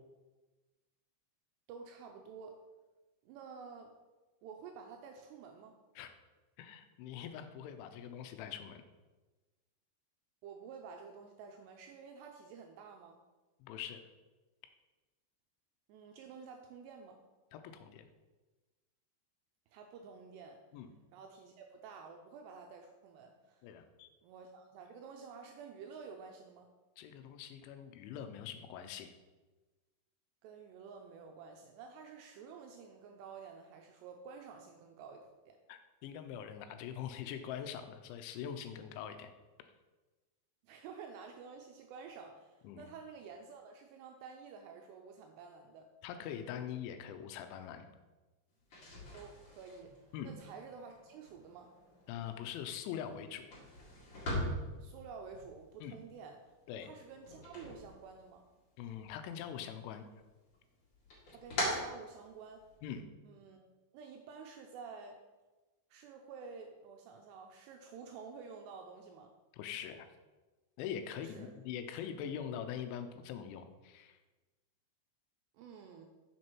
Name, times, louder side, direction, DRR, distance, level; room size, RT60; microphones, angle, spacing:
voice 1, 1.7-2.6 3.2-4.0 4.4-5.8 10.4-13.2 15.9-17.2 19.7-20.6 21.1-23.7 24.2-26.7 30.4-35.6 40.6-45.9 49.1-49.9 50.2-51.7 54.8-58.4 61.3-62.6 63.2-63.7 63.9-65.2 65.9-69.3 71.1-71.5 75.5-76.1, right 5 dB, 85° right, 3 dB, 2.5 m, -51 dB
voice 2, 6.6-8.8 13.6-14.0 17.5-18.1 20.7-20.9 23.6-24.1 27.0-29.1 35.7-39.3 42.6-42.9 46.0-47.9 50.1-50.3 52.1-53.6 55.8-56.0 56.7-56.9 58.8-60.1 62.8-63.1 69.5-70.1 70.8-74.2, left 9 dB, 85° left, 8 dB, 3.0 m, -43 dB
sound 1, 48.6-58.6 58.9-59.8 60.1-62.8, left 1 dB, 40° left, 2.6 m, -42 dB
6.6 x 6.2 x 4.5 m, 1.2 s
omnidirectional pair, 5.4 m